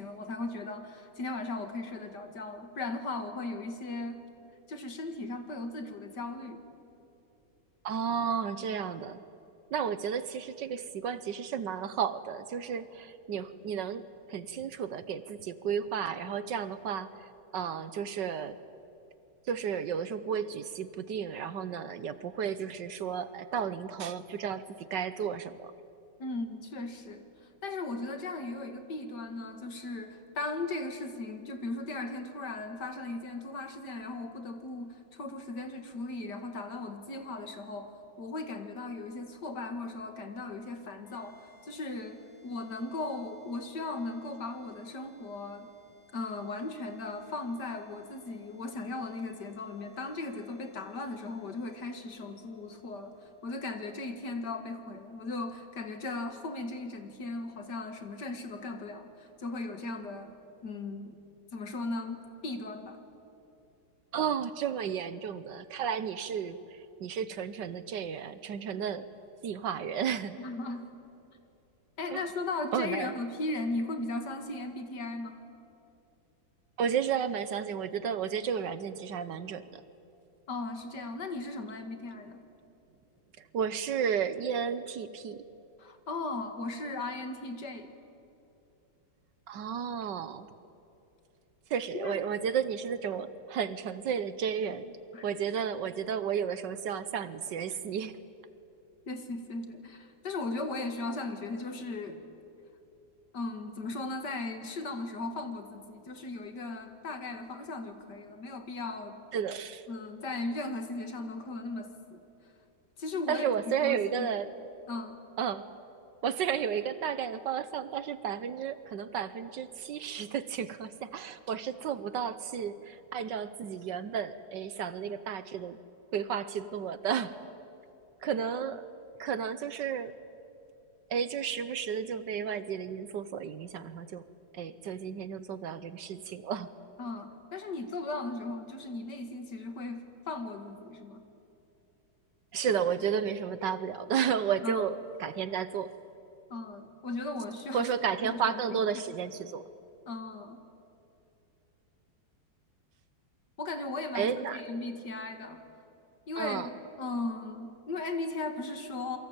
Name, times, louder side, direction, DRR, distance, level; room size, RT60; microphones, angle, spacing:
voice 1, 0.0-4.2 4.7-6.6 26.2-27.3 27.6-45.7 46.1-53.1 53.4-60.3 60.6-61.2 61.5-63.0 70.4-70.9 72.0-75.4 80.5-82.4 85.8-87.9 91.9-92.2 95.1-95.3 99.1-102.2 103.3-109.2 109.9-112.2 113.0-113.5 113.8-114.3 114.9-115.2 137.0-141.2 144.6-144.8 146.5-147.9 148.2-149.0 150.1-150.6 153.6-155.6 156.3-159.2, left 2 dB, 55° left, 7 dB, 2.4 m, -37 dB
voice 2, 7.8-9.2 9.7-18.6 19.5-25.7 64.1-69.1 69.4-70.4 72.1-72.2 72.7-73.1 76.8-79.8 83.4-85.4 89.5-90.5 91.7-95.0 95.2-98.2 109.3-109.9 113.3-114.5 115.4-115.7 116.2-125.8 126.1-127.4 128.2-128.8 129.2-130.1 131.1-134.2 134.5-136.7 142.5-145.9 147.7-149.6 154.1-154.6 156.4-156.7, right 7 dB, 65° right, 14 dB, 1.5 m, -33 dB
sound 1, 41.0-55.6, equal, 80° left, 4.4 m, -66 dB
27.5 x 23.5 x 8.9 m, 2.8 s
omnidirectional pair, 2.2 m